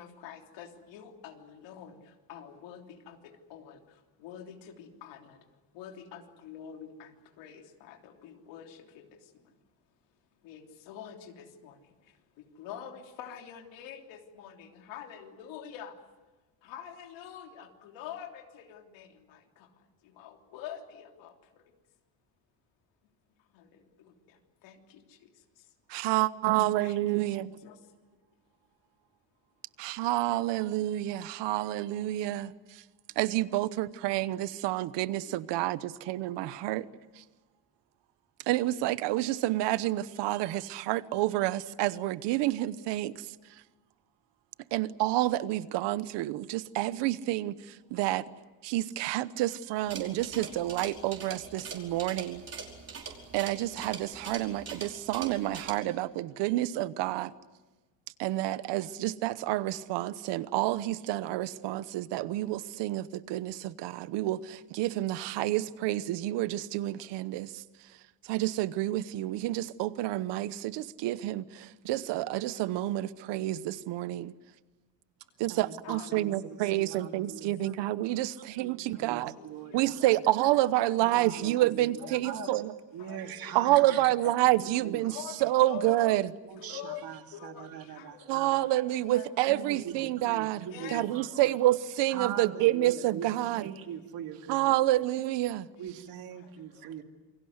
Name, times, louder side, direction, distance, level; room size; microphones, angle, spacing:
voice 1, 0.0-5.5 5.7-9.6 10.4-16.1 16.6-21.7 23.4-25.7 26.8-27.3 27.6-28.0 28.2-28.4 75.8-76.8 77.1-77.2 78.9-80.2 80.5-80.6 81.4-81.6 81.9-82.6 83.0-84.4 85.0-86.2 86.6-88.6 89.1-89.3 90.7-91.5 92.1-92.2 93.6-94.1 96.3-96.9, left 9 dB, 85° left, 3.4 m, -47 dB
voice 2, 25.9-27.5 29.8-32.8 33.2-36.9 37.2-37.3 38.5-43.6 44.7-48.2 48.6-52.4 53.3-57.3 58.2-67.6 68.2-74.3 75.4-79.3 79.7-82.7 83.5-86.3 88.3-93.7 94.5-95.7, right 15 dB, 75° right, 1.0 m, -29 dB
sound 1, 49.9-55.7, right 5 dB, 35° right, 5.1 m, -43 dB
voice 3, 75.5-77.5 78.6-80.0 81.0-82.5 82.9-84.0 84.6-85.0 85.4-85.5 86.4-88.6 89.5-91.3 92.1-94.8 95.8-97.0, right 9 dB, 55° right, 2.5 m, -41 dB
28.5 x 23.5 x 8.1 m
cardioid pair, 150°, 43 cm